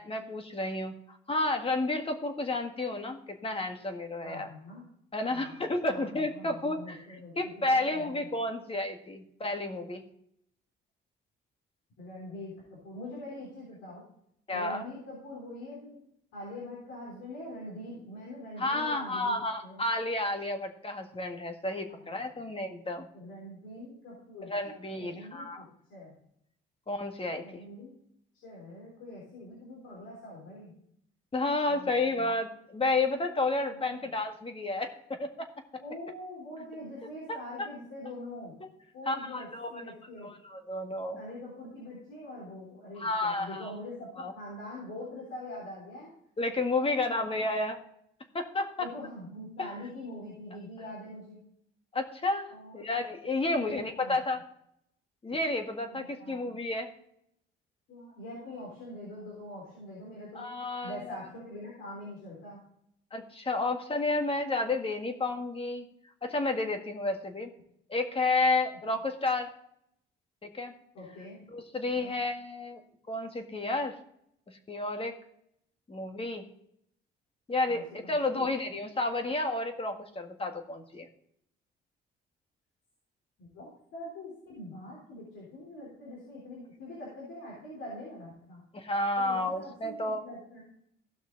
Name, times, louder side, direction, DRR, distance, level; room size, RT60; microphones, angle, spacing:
voice 1, 0.0-4.5 5.1-10.0 14.5-14.9 18.6-23.1 24.4-25.7 26.9-27.4 31.3-35.5 37.3-37.4 38.6-38.7 39.1-41.2 43.0-43.7 44.2-44.3 46.4-47.8 48.3-48.9 49.6-49.7 51.9-54.4 55.2-56.9 60.3-61.2 63.1-65.9 66.2-67.5 67.9-69.5 70.4-70.7 71.5-72.8 73.1-74.0 74.5-75.2 75.9-76.5 77.5-81.1 88.7-90.2, left 2 dB, 30° left, 5 dB, 1.8 m, -31 dB
voice 2, 4.2-4.8 5.3-5.6 5.9-8.3 12.0-12.5 12.8-14.0 14.5-16.0 16.3-19.9 21.9-22.0 23.1-24.5 25.0-26.1 27.4-27.9 28.4-30.7 31.7-32.3 33.7-34.0 35.8-38.5 38.9-40.3 41.1-46.1 46.8-47.3 48.8-51.4 52.5-52.8 53.6-54.2 55.9-56.6 57.9-60.5 60.8-62.6 68.8-69.0 70.9-71.4 71.9-72.2 77.7-78.4 83.4-88.6 89.2-90.6, left 1 dB, 90° left, -5 dB, 3.9 m, -44 dB
16.0 x 6.0 x 4.0 m, 0.73 s
cardioid pair, 90°, 20 cm